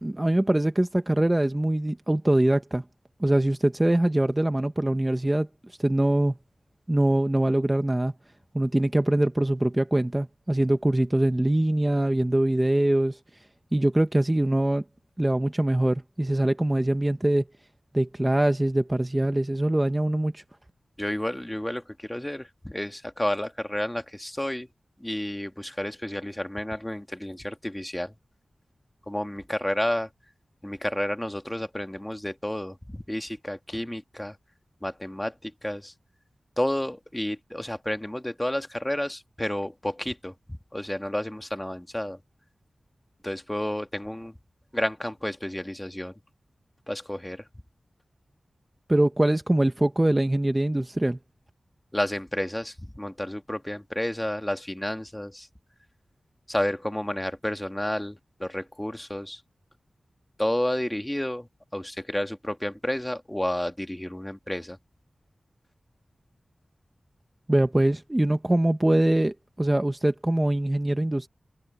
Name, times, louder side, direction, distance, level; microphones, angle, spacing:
voice 1, 0.0-2.8 3.2-5.5 5.8-6.4 6.9-8.1 8.5-13.2 13.7-14.8 15.2-17.4 17.9-20.4 48.9-51.2 67.5-71.3, right 1 dB, 20° right, 1.2 m, -23 dB
voice 2, 21.0-24.7 25.0-28.1 29.1-30.1 30.6-34.4 34.8-35.9 36.6-42.2 43.2-44.3 44.7-46.1 46.9-47.4 51.9-55.5 56.5-59.4 60.4-64.8, left 1 dB, 10° left, 2.1 m, -31 dB
wide cardioid pair, 55°, 0 cm